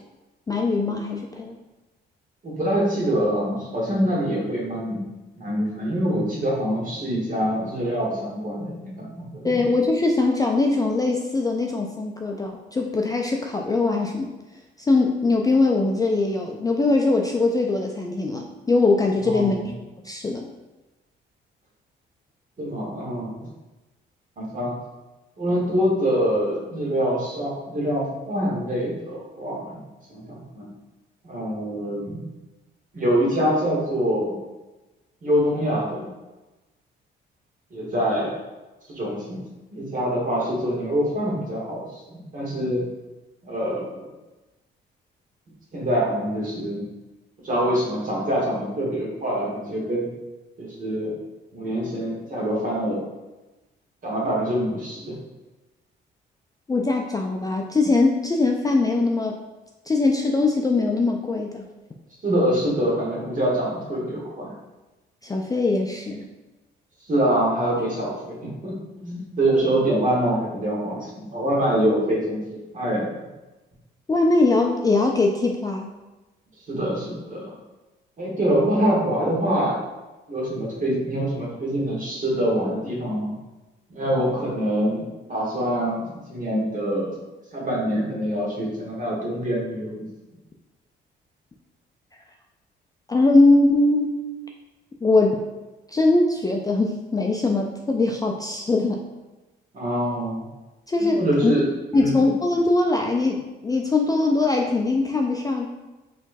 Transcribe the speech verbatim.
鳗鱼吗？还是配？我不太记得了，好像那里也会放鳗鱼饭，因为我记得好像是一家日料相关的那个。对，我就是想找那种类似的那种风格的，就不太是烤肉啊什么。像牛冰味，我们这也有，牛冰味是我吃过最多的餐厅了，因为我感觉这边没什么哦，好吃的。对吗？嗯，好像多伦多的日料烧日料饭类的话，想想看，呃，有一家叫做优东亚的，也在市中心。一家的话是做牛肉饭比较好吃，但是呃，现在好像就是不知道为什么涨价涨得特别快，感觉跟就是五年前价格翻了，涨了百分之五十。物价涨吧，之前之前饭没有那么，之前吃东西都没有那么贵的，是的，是的，感觉物价涨得特别快。小费也是。是啊，还要给小费，所以有时候点外卖还比较花钱，哦外卖也有飞机费。哎，外卖也要也要给 tip 啊。是的，是的。哎，对了，渥太华的话，有什么推，你有什么推荐的吃的玩的地方吗？因为我可能打算今年的下半年可能也要去加拿大东边旅游一次。嗯，我真觉得没什么特别好吃的，啊，就是或者是，你你从嗯，多伦多来，你你从多伦多来肯定看不上，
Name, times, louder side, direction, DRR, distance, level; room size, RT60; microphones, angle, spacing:
voice 1, 0.5-1.6 9.4-14.3 14.8-19.7 20.0-20.4 56.7-59.4 59.9-61.7 65.2-66.2 74.1-75.9 93.1-94.2 95.0-95.4 95.9-99.0 100.9-101.2 101.4-101.5 101.9-105.7, left 3 dB, 20° left, 1 dB, 0.4 m, -21 dB
voice 2, 2.4-5.0 5.3-9.6 19.2-19.7 22.6-23.5 24.4-24.8 25.4-30.7 31.2-32.3 32.9-34.3 35.2-36.1 37.7-38.4 38.9-39.4 39.7-42.9 43.4-44.1 45.7-46.8 47.4-50.1 50.6-51.1 51.5-53.0 54.0-55.2 57.4-57.5 62.2-64.5 67.1-73.1 76.7-77.5 78.2-79.8 80.3-83.4 83.9-87.2 87.5-90.1 99.7-100.5 101.0-102.3, equal, 40° right, -4 dB, 1.4 m, -25 dB
4.3 x 3.1 x 2.6 m, 1.1 s
cardioid pair, 90°, 20 cm